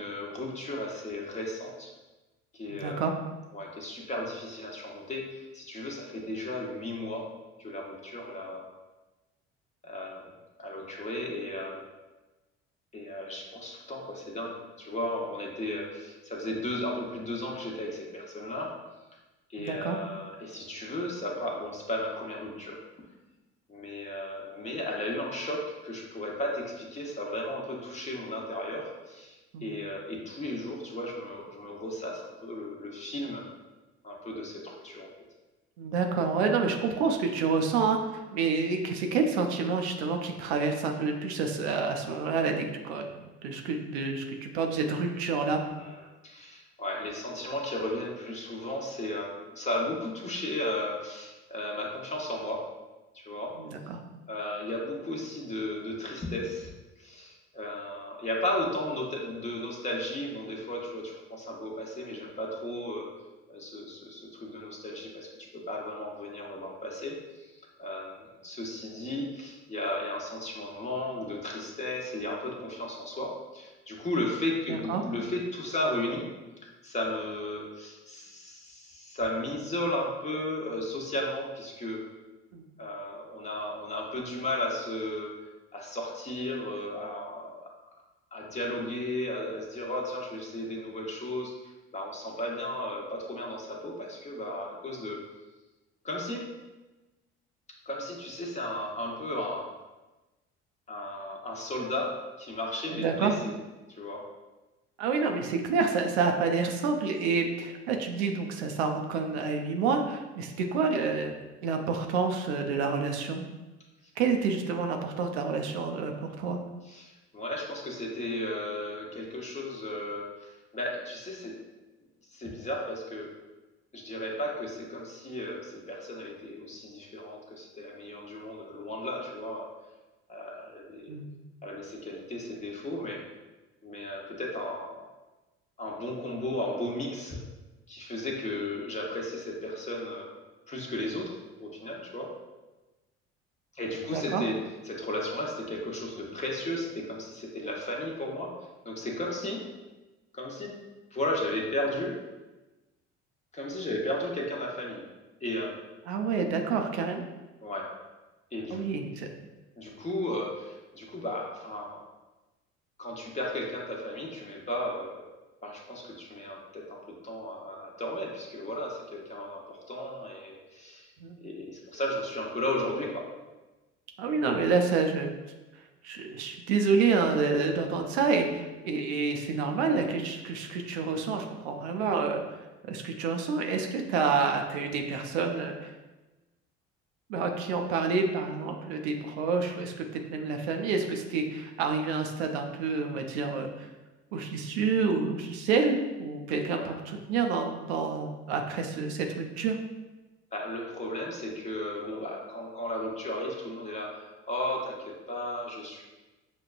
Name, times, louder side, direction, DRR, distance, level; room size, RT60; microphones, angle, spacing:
voice 1, 0.0-1.9 2.5-3.1 3.5-7.3 7.6-8.7 9.8-10.3 10.6-11.8 12.9-18.7 19.5-22.8 23.7-33.4 34.0-35.1 45.7-52.6 53.1-53.5 54.3-56.7 57.0-63.1 63.5-65.3 65.5-67.5 67.8-76.3 76.8-82.0 82.8-85.3 85.7-87.7 88.3-95.2 96.0-96.5 97.9-99.7 100.9-103.5 103.9-104.2 116.8-121.6 122.3-123.3 123.9-129.7 130.3-131.1 131.6-133.2 133.8-135.0 135.8-137.4 137.9-140.3 140.7-142.3 143.7-144.6 144.8-148.5 148.8-149.6 150.3-150.7 151.1-152.1 153.5-155.0 155.4-155.7 157.6-157.9 158.5-158.8 159.8-162.0 163.0-165.2 165.6-171.1 171.4-173.3 196.7-196.9 200.5-206.0, left 1 dB, 20° left, -1 dB, 0.9 m, -35 dB
voice 2, 2.7-3.1 19.6-20.0 29.5-29.7 35.8-38.0 38.3-45.6 53.6-54.0 74.7-75.0 82.5-82.6 102.9-103.3 105.0-111.3 111.6-113.4 114.2-116.6 131.1-131.3 144.1-144.4 156.1-157.2 158.7-159.3 171.2-171.4 174.2-175.3 176.0-182.4 182.9-185.9 187.3-193.9 194.3-199.8, right 4 dB, 75° right, 4 dB, 0.5 m, -28 dB
6.0 x 2.2 x 2.4 m, 1.1 s
hypercardioid pair, 60°, 33 cm